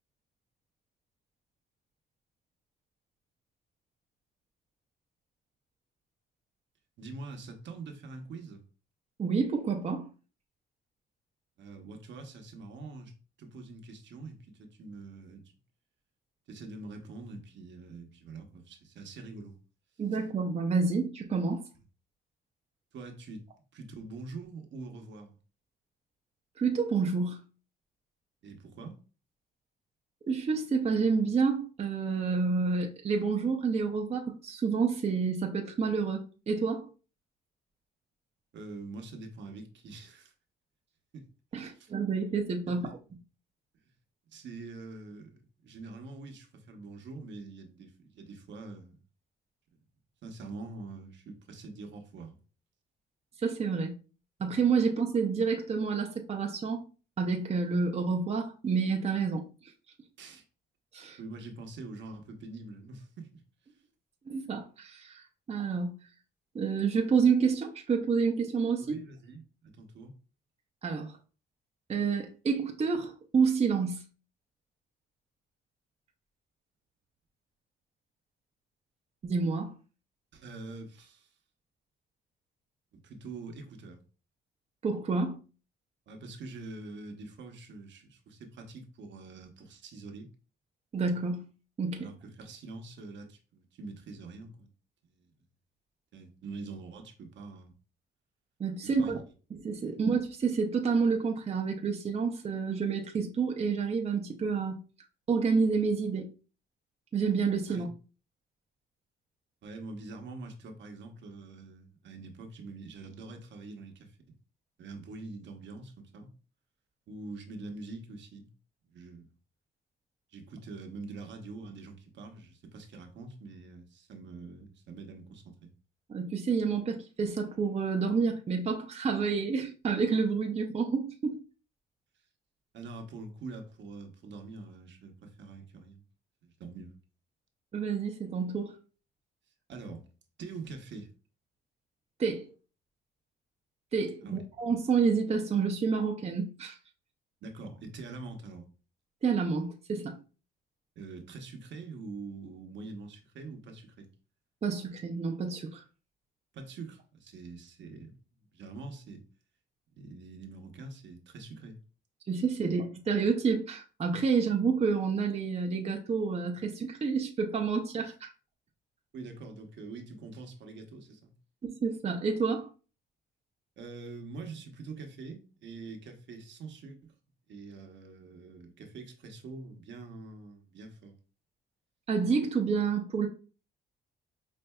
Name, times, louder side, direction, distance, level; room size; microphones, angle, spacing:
voice 1, 7.0-8.6 11.6-13.1 13.4-15.5 16.5-19.6 22.9-23.5 23.7-25.4 28.4-29.0 38.5-40.3 41.1-41.2 41.7-41.9 42.7-42.9 44.3-49.0 50.2-52.4 60.2-60.4 61.2-63.4 68.8-70.1 80.3-81.3 83.0-84.0 86.1-90.3 92.0-94.7 95.0-95.3 96.1-97.7 98.8-99.2 107.7-107.8 109.6-114.4 114.8-116.3 117.1-118.5 118.9-119.3 120.3-125.7 132.7-136.0 136.4-136.9 139.7-140.1 140.4-141.1 144.2-144.4 147.4-148.7 151.0-154.1 156.5-158.1 158.5-159.2 159.9-161.8 162.6-162.7 169.1-171.3 173.8-177.1 177.5-181.2, right 3 dB, 65° right, 0.9 m, -45 dB
voice 2, 9.2-10.1 20.0-21.6 26.6-27.4 30.3-36.9 41.5-43.0 53.4-53.9 54.4-56.8 57.2-59.7 60.9-61.2 64.3-66.0 66.5-69.0 70.8-71.1 71.9-74.0 79.2-79.7 84.8-85.4 90.9-91.4 91.8-92.1 98.6-99.2 99.6-104.8 105.3-106.3 107.1-107.9 126.1-131.4 137.7-138.8 142.2-142.5 143.9-146.8 149.2-150.2 154.6-155.8 162.3-168.3 171.6-172.7 182.1-183.3, right 5 dB, 30° right, 0.6 m, -29 dB
5.4 x 2.6 x 2.3 m
cardioid pair, 90°, 20 cm